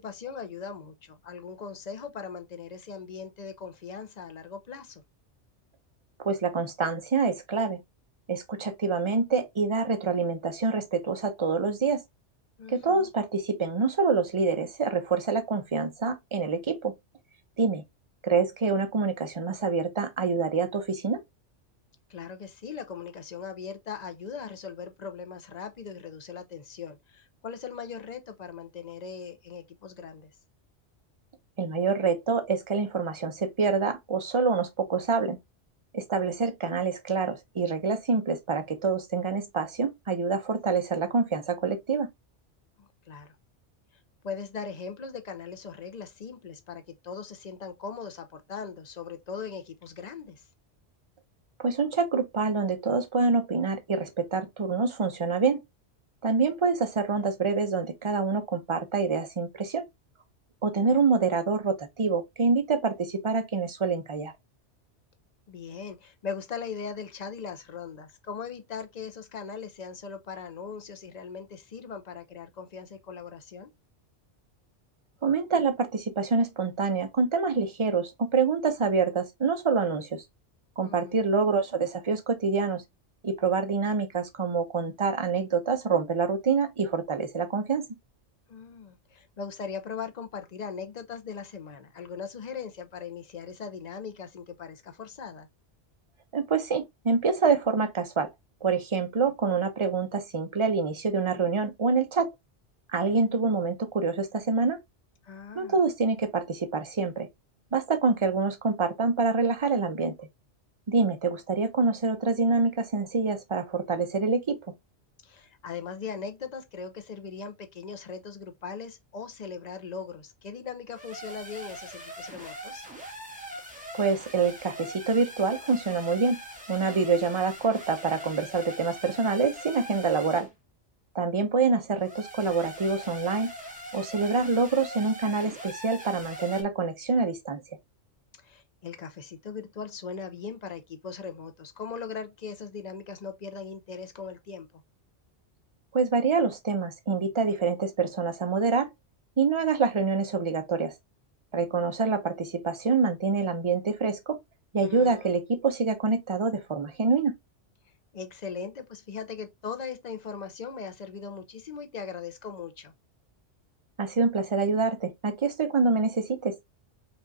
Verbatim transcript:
Pasión ayuda mucho. ¿Algún consejo para mantener ese ambiente de confianza a largo plazo? Pues la constancia es clave. Escucha activamente y da retroalimentación respetuosa todos los días. Que Ujú. todos participen, no solo los líderes, se refuerza la confianza en el equipo. Dime, ¿crees que una comunicación más abierta ayudaría a tu oficina? Claro que sí, la comunicación abierta ayuda a resolver problemas rápido y reduce la tensión. ¿Cuál es el mayor reto para mantener eh, en equipos grandes? El mayor reto es que la información se pierda o solo unos pocos hablen. Establecer canales claros y reglas simples para que todos tengan espacio ayuda a fortalecer la confianza colectiva. Claro. ¿Puedes dar ejemplos de canales o reglas simples para que todos se sientan cómodos aportando, sobre todo en equipos grandes? Pues un chat grupal donde todos puedan opinar y respetar turnos funciona bien. También puedes hacer rondas breves donde cada uno comparta ideas sin presión, o tener un moderador rotativo que invite a participar a quienes suelen callar. Bien, me gusta la idea del chat y las rondas. ¿Cómo evitar que esos canales sean solo para anuncios y realmente sirvan para crear confianza y colaboración? Fomenta la participación espontánea con temas ligeros o preguntas abiertas, no solo anuncios. Compartir Mm, logros o desafíos cotidianos y probar dinámicas como contar anécdotas rompe la rutina y fortalece la confianza. mm. Me gustaría probar compartir anécdotas de la semana. ¿Alguna sugerencia para iniciar esa dinámica sin que parezca forzada? Eh, Pues sí, empieza de forma casual, por ejemplo, con una pregunta simple al inicio de una reunión o en el chat. ¿Alguien tuvo un momento curioso esta semana? No Ah, todos tienen que participar siempre. Basta con que algunos compartan para relajar el ambiente. Dime, ¿te gustaría conocer otras dinámicas sencillas para fortalecer el equipo? además de anécdotas, creo que servirían pequeños retos grupales o celebrar logros. ¿Qué dinámica funciona bien en esos equipos remotos? Pues el cafecito virtual funciona muy bien. Una videollamada corta para conversar de temas personales sin agenda laboral. También pueden hacer retos colaborativos online o celebrar logros en un canal especial para mantener la conexión a distancia. El cafecito virtual suena bien para equipos remotos. ¿Cómo lograr que esas dinámicas no pierdan interés con el tiempo? Pues varía los temas, invita a diferentes personas a moderar y no hagas las reuniones obligatorias. Reconocer la participación mantiene el ambiente fresco y ayuda a que el Mm, equipo siga conectado de forma genuina. excelente, pues fíjate que toda esta información me ha servido muchísimo y te agradezco mucho. Ha sido un placer ayudarte. Aquí estoy cuando me necesites.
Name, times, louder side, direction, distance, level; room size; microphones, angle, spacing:
voice 1, 0.0-5.0 12.6-13.1 22.1-30.3 42.8-43.4 44.2-50.4 60.9-61.1 65.5-73.7 80.8-81.2 88.5-95.5 105.2-105.8 115.2-122.9 126.8-127.1 138.4-144.8 154.8-155.3 158.1-162.9, left 6 dB, 45° left, 0.6 m, -39 dB
voice 2, 6.2-7.8 8.3-12.0 12.7-16.9 17.6-17.8 18.2-21.2 31.6-35.4 35.9-42.1 51.6-55.6 56.2-59.9 60.6-64.3 75.2-80.2 80.8-82.8 83.2-87.8 96.3-98.3 98.6-102.3 102.9-104.8 105.5-107.3 107.7-110.3 110.9-114.6 123.9-126.4 126.7-130.5 131.1-133.5 133.9-137.6 145.9-148.9 149.4-150.9 151.5-154.4 154.7-157.3 164.0-166.5, right 4 dB, 40° right, 0.4 m, -26 dB
sound 1, 120.9-130.5 132.0-136.6, right 1 dB, 5° right, 1.0 m, -42 dB
5.2 x 2.4 x 2.6 m
omnidirectional pair, 1.2 m